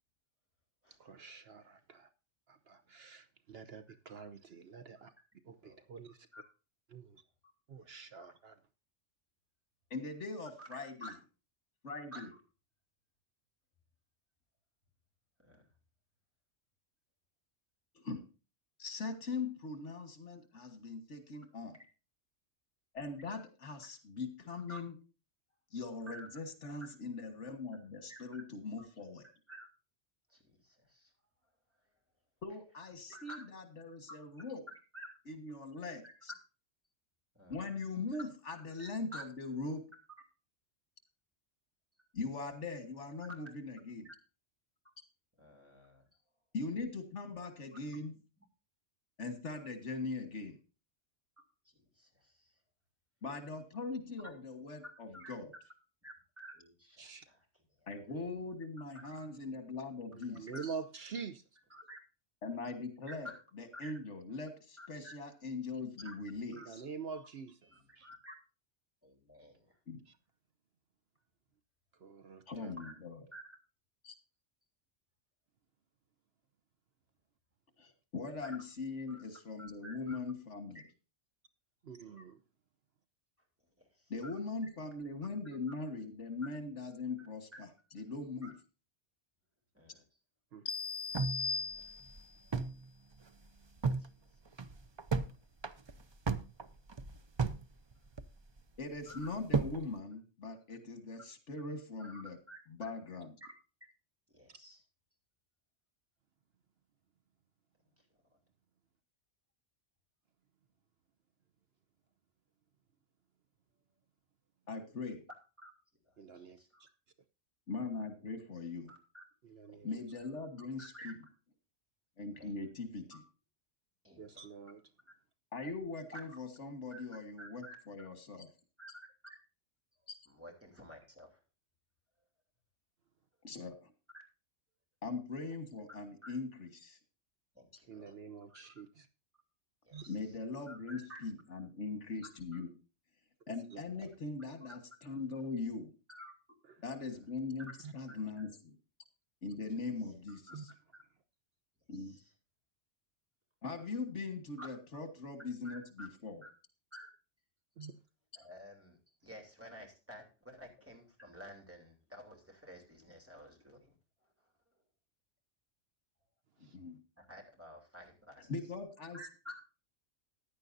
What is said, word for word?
Let there be clarity. Let the app be opened. Holy Spirit. Mm. Oh, Sharan. In the day of Friday, Friday, uh. certain pronouncement has been taken on, and that has becoming your resistance in the realm of the spirit to move forward. Jesus. So I see that there is a rope in your legs. Uh. When you move at the length of the rope, you are there. You are not moving again. Uh. You need to come back again and start the journey again. Jesus. By the authority of the word of God, I hold in my hands in the blood of Jesus. In the name of Jesus. And I declare the angel, let special angels be released. In the name of Jesus. Amen. Oh my God. What I'm seeing is from the woman family. Mm-hmm. The woman family, when they marry, the man doesn't prosper. They don't move. Mm-hmm. It is not the woman, but it is the spirit from the background. Yes. Thank you, Lord. I pray. In the name. Man, I pray for you. In the name. May the Lord bring speed and creativity. Yes, Lord. Are you working for somebody or you work for yourself? I'm working for myself. So, I'm praying for an increase. Thank you. In the name of Jesus. Yes. May the Lord bring speed and increase to you. And anything that has tangled you, that is bringing stagnancy, in the name of Jesus. Yes. Have you been to the trotro business before? Um, yes, when I start, when I came from London, that was the first business I was doing. Mm-hmm. I had about five buses. Because I,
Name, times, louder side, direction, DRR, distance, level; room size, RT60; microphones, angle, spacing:
voice 1, 1.0-2.1 2.5-5.1 5.4-6.3 6.9-7.2 7.7-8.6 57.0-57.3 60.1-61.4 66.5-68.1 70.1-70.2 71.9-72.7 81.8-82.4 90.5-90.7 104.5-104.6 116.2-116.9 119.4-120.0 124.2-124.8 137.9-139.1 139.9-140.1 143.5-143.8 146.6-146.8 147.8-147.9 150.5-150.7 157.8-157.9 166.6-166.8, right 5 dB, 60° right, 10 dB, 1.0 m, -47 dB
voice 2, 9.9-11.1 11.8-12.3 18.0-18.2 18.8-21.8 22.9-24.9 25.7-29.3 32.4-34.6 35.3-36.3 37.5-39.9 42.1-44.1 46.5-48.1 49.2-50.6 53.2-55.5 57.9-60.5 62.4-66.6 69.9-70.0 72.5-73.2 74.0-74.1 77.8-80.8 84.1-87.7 87.9-88.5 98.8-102.4 102.7-103.3 114.7-115.2 117.7-118.9 119.8-121.1 122.2-123.2 125.5-128.5 130.1-130.2 133.4-133.9 135.0-137.0 140.1-142.7 143.5-145.9 146.8-148.8 149.4-150.6 151.9-152.2 153.6-156.4 166.7-167.0 168.5-169.2, left 3 dB, 80° left, 8 dB, 1.9 m, -41 dB
voice 3, 10.6-11.1 12.1-12.4 15.4-15.7 24.7-24.8 26.1-26.3 28.1-28.4 28.8-28.9 29.5-29.7 30.3-31.1 33.1-33.4 34.9-35.1 36.0-36.1 37.3-37.6 38.8-39.2 44.0-44.1 45.4-46.0 51.6-52.5 55.1-55.3 56.0-57.4 58.8-59.3 60.5-60.6 61.7-62.0 63.2-63.3 63.7-63.9 64.8-65.1 66.0-66.1 66.6-66.7 67.7-68.3 69.0-69.8 72.8-72.9 73.3-73.4 78.4-78.6 79.1-79.2 79.6-80.2 82.0-82.2 83.8-84.4 85.7-85.8 87.2-87.3 88.4-88.5 89.7-90.0 91.8-91.9 94.0-94.1 94.6-94.7 96.6-96.7 99.1-99.3 102.0-102.6 103.4-103.5 104.3-104.8 115.6-115.7 116.3-116.9 118.9-119.2 119.7-119.8 120.2-121.1 122.2-122.6 123.1-123.2 124.0-124.4 126.1-126.4 126.9-127.0 127.4-128.1 128.8-128.9 129.2-129.4 130.3-131.4 134.1-134.2 135.9-136.3 137.5-138.2 138.5-138.7 139.9-140.2 140.7-141.2 142.5-142.6 143.9-144.1 146.1-146.3 150.3-150.6 151.9-152.2 154.6-155.0 155.6-156.1 156.4-156.5 156.9-157.1 158.4-159.0 159.2-164.0 167.2-168.5 169.1-169.5, equal, 10° right, 1 dB, 2.9 m, -52 dB
sound 1, 90.7-92.4, left 5 dB, 60° left, 1.0 m, -38 dB
sound 2, 91.1-92.8 93.1-93.2 93.6-94.1 94.5-95.3 95.6-97.6 97.9-98.6 99.1-99.8, right 4 dB, 35° right, 0.4 m, -34 dB
15.0 x 10.5 x 2.7 m, 0.32 s
omnidirectional pair, 1.2 m